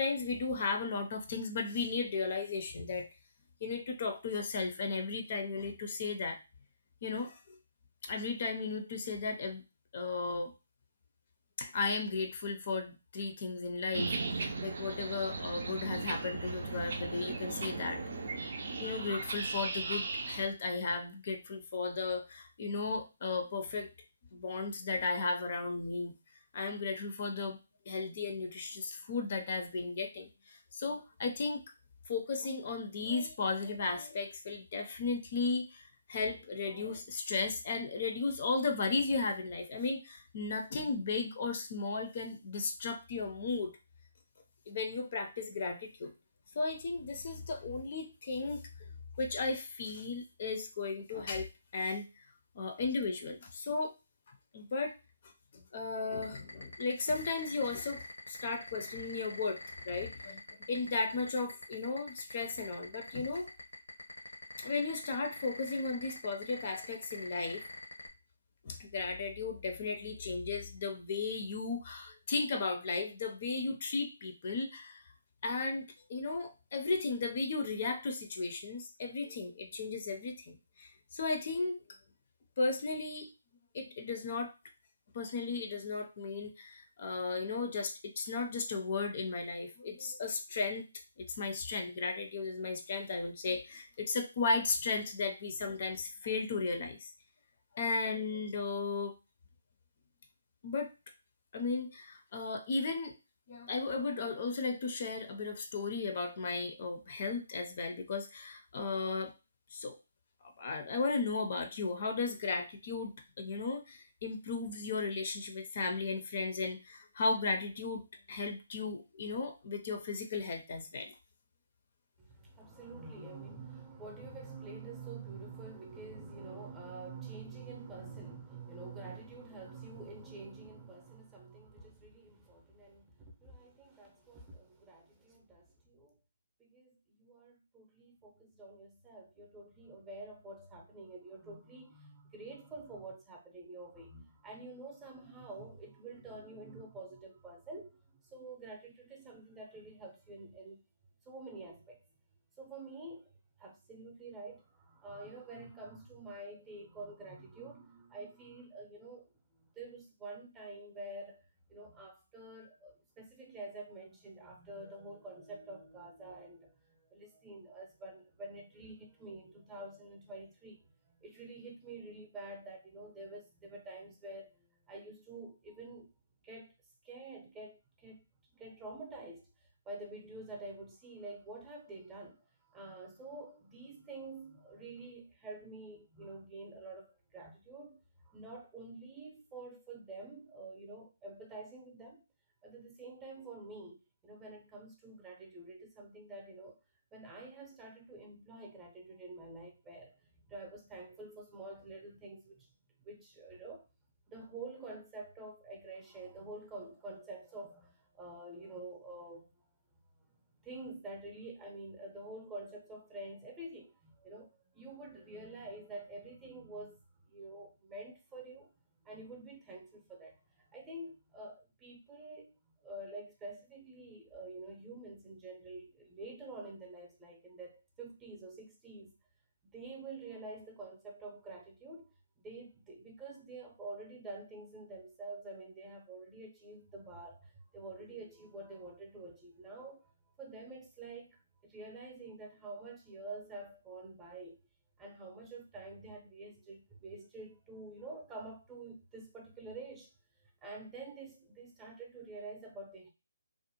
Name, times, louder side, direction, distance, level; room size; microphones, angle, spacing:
voice 1, 0.0-3.1 3.6-6.4 7.0-7.4 8.0-9.6 9.9-10.5 11.6-18.0 18.8-23.9 24.3-26.1 26.5-27.6 27.9-31.6 32.1-43.7 44.7-46.1 46.5-48.6 49.2-52.1 52.5-53.9 54.5-54.9 55.5-58.0 58.3-60.4 60.7-63.5 64.6-67.6 68.6-75.0 75.4-81.8 82.6-83.3 83.7-84.5 85.1-90.9 91.2-97.1 97.7-99.1 100.6-100.9 101.5-103.1 103.5-109.3 109.7-110.0 110.6-121.1, left 4 dB, 50° left, 0.5 m, -35 dB
sound 1, 13.9-20.5, right 3 dB, 65° right, 0.4 m, -37 dB
sound 2, 56.1-68.1, left 2 dB, 85° left, 0.7 m, -45 dB
voice 2, 122.2-136.2 136.6-150.8 151.3-152.0 152.6-153.3 153.6-159.3 159.6-161.4 161.7-176.1 176.4-176.7 177.0-178.3 178.5-179.5 179.9-188.0 188.3-192.2 192.6-196.8 197.1-200.1 200.4-202.7 203.0-203.8 204.3-209.7 210.6-217.0 217.3-218.7 219.0-222.5 222.8-229.1 229.6-240.1 240.4-241.4 241.6-244.6 245.0-250.1 250.6-253.1, right 2 dB, 15° right, 0.6 m, -48 dB
2.5 x 2.1 x 2.9 m
figure-of-eight pair, 150°, 0 cm